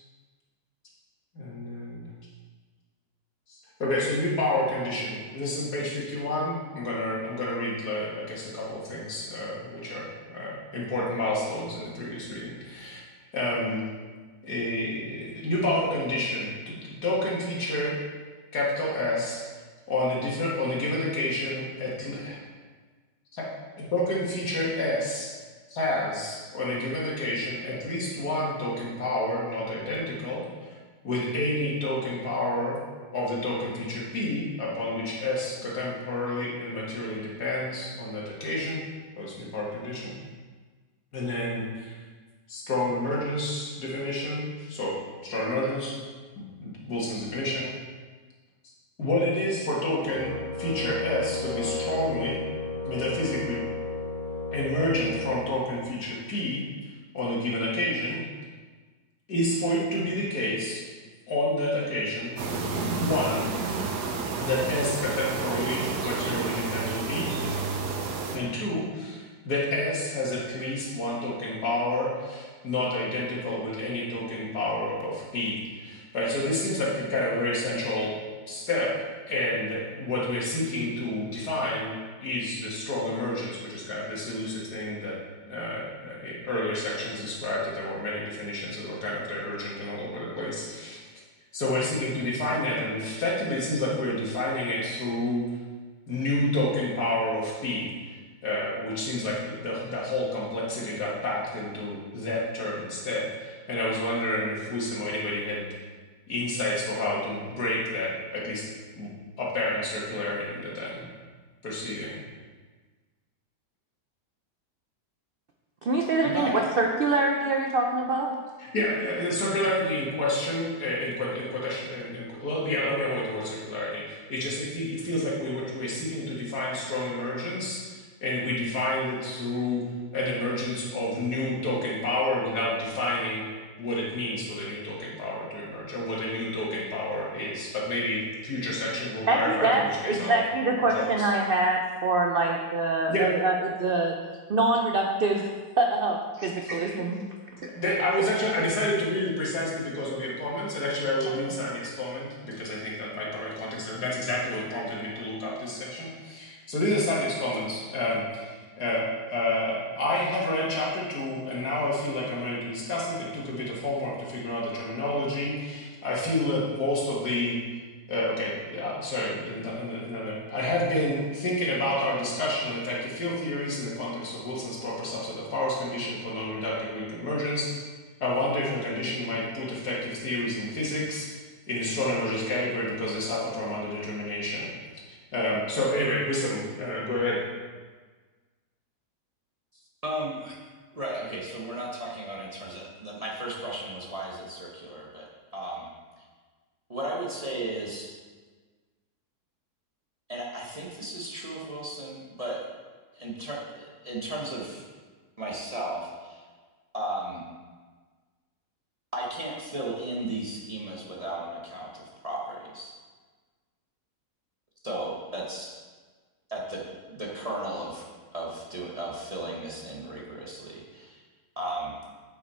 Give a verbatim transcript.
And then... Okay, so new power condition. This is page fifty-one. I'm gonna I'm gonna read uh, I guess a couple of things uh, which are uh, important milestones in the previous reading. Um, a new power condition. The token feature capital S on a different on a given occasion at a token feature S has on a given occasion at least one token power not identical with any token power of the token feature P upon which S contemporarily and materially depends on that occasion. That's the power condition. And then strong emergence definition. So strong emergence, Wilson's definition. What it is for token feature S to be strongly metaphysically emergent from token feature P on a given occasion is for it to be the case on that occasion, one, that S contemporarily materially depends on P, and two, that S has at least one token power not identical with any token power of P. Right? So this seems like a kind of very central step, and what we're seeking to define is the strong emergence, which is kind of this elusive thing that uh, in earlier sections described that there were many definitions that were kind of divergent and all over the place. So we're seeking to define that, and effectively it seems like we're defining it through new token power of P, uh, which seems like the, the whole complexity got packed into that term instead. And I was wondering if Wisdom or anybody had insights for how to break that, at least apparent circularity that I'm perceiving. Can you say that again? What circularity are you talking about? Yeah, yeah, the circularity in question, uh, in, in quotation, in, well, yeah, I don't know what the word circularity. It just it, it feels like we were, we're seeking to define strong emergence, and we define it through an emergence of new token power without defining what it means for the new token power to emerge, or what a new token power is. But maybe future section will clarify. That's exactly the question I had for like uh, yeah. the, the non-reductive uh, physicalism. I was actually, I decided to read it precisely because of your comments, and actually I will read Sandy's comment because I think that might provide context. That's exactly what prompted me to look up this section. So these are Sandy's comments. Um, uh, uh, I have read chapter two, and now I feel like I'm ready to discuss it. It took a bit of homework to figure out the terminology. I feel that most of the, uh, okay, yeah, sorry, I have been thinking about our discussion on effective field theories in the context of Wilson's proper subset of powers condition for non-reductive weak emergence. I wonder if a condition might put effective theories in physics in the strong emergence category because they suffer from underdetermination. Um, so anyway, Wisdom, uh, go ahead. Um, right, okay, so we're not talking about it in terms of, the, my first question was why is it circular, but um, what I would say is, and I think this is true of Wilson, but in, ter in terms of myself, um, I can't fill in these schemas without an account of properties. So that's at the, the kernel of, of, do, of filling this in rigorously. Um,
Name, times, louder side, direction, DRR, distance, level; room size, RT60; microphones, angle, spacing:
voice 1, 1.4-2.0 3.5-13.0 13.3-13.8 14.4-17.9 18.5-19.4 19.9-22.4 23.3-23.5 23.8-25.3 25.7-30.8 31.0-32.8 33.1-38.8 39.2-40.1 41.1-42.0 42.5-45.0 45.2-46.0 46.4-47.7 49.0-52.4 52.8-53.6 54.5-58.2 59.3-60.8 61.3-62.4 63.0-63.5 64.4-67.3 68.3-78.2 78.5-78.9 79.3-85.2 85.5-91.0 91.5-95.4 96.1-97.9 98.4-105.6 106.3-108.7 109.0-109.1 109.4-111.1 111.6-112.2 118.6-129.9 130.1-133.4 133.8-140.4 140.8-141.3 143.1-143.3 146.6-147.1 147.7-167.6 168.1-177.8 178.2-181.3 181.7-184.7 185.1-187.4, left 1 dB, 70° left, -4 dB, 2.2 m, -29 dB
Brass instrument, 50.0-55.5, left 3 dB, 5° left, 2.0 m, -33 dB
sound 1, 62.4-68.4, right 4 dB, 80° right, 1.4 m, -30 dB
voice 2, 115.8-118.3 139.3-144.1 144.5-145.5 145.8-147.2 147.6-147.7, right 2 dB, 60° right, 1 dB, 0.6 m, -25 dB
voice 3, 190.0-190.6 190.9-195.9 196.9-198.2 200.3-202.6 203.1-204.8 205.4-206.4 206.9-207.4 209.1-212.9 214.8-215.8 216.5-216.8 217.1-218.1 218.3-221.2 221.6-221.9, right 1 dB, 25° right, -4 dB, 1.1 m, -35 dB
8.8 x 5.7 x 4.3 m, 1.4 s
omnidirectional pair, 1.7 m